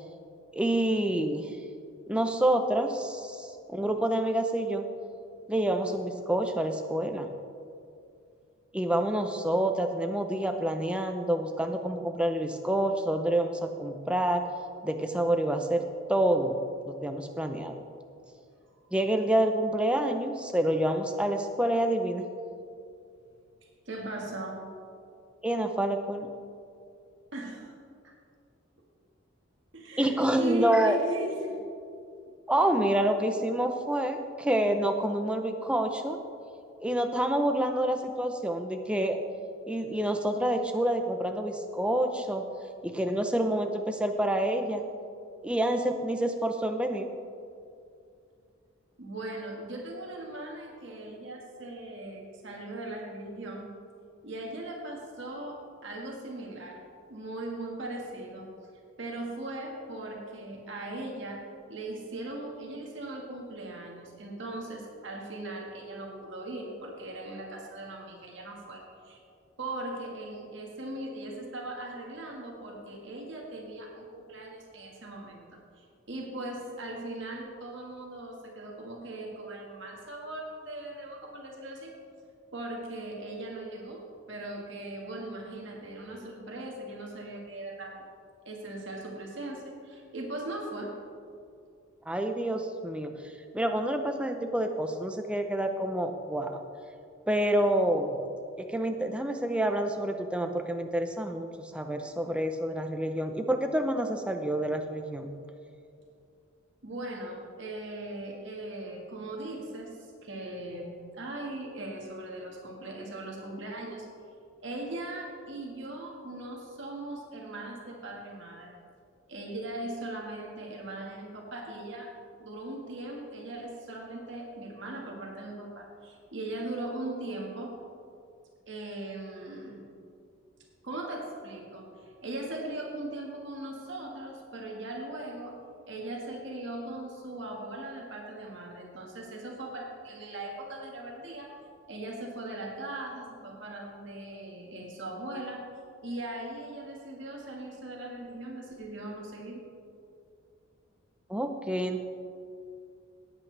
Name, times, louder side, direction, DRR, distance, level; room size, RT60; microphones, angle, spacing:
voice 1, 0.5-1.6 2.1-4.8 5.5-7.3 8.7-14.4 14.8-15.8 16.1-16.6 16.9-17.8 18.9-22.3 25.4-26.3 30.0-31.0 32.5-36.2 36.8-39.2 39.7-42.4 42.8-44.9 45.4-47.1 92.1-96.6 97.3-98.2 98.6-105.3 151.3-152.0, right 1 dB, 5° right, 5 dB, 0.7 m, -28 dB
voice 2, 23.9-24.6 27.3-27.7 28.0-28.1 29.7-31.6 49.0-53.8 54.2-56.8 57.1-58.5 59.0-61.4 61.7-69.2 69.6-82.0 82.5-88.0 88.5-91.0 106.8-114.1 114.6-118.8 119.3-122.1 122.4-127.8 128.7-129.9 130.8-135.6 135.9-141.5 141.9-145.6 146.0-149.6, right 1 dB, 60° right, -1 dB, 1.7 m, -39 dB
18.0 x 8.6 x 3.4 m, 2.4 s
head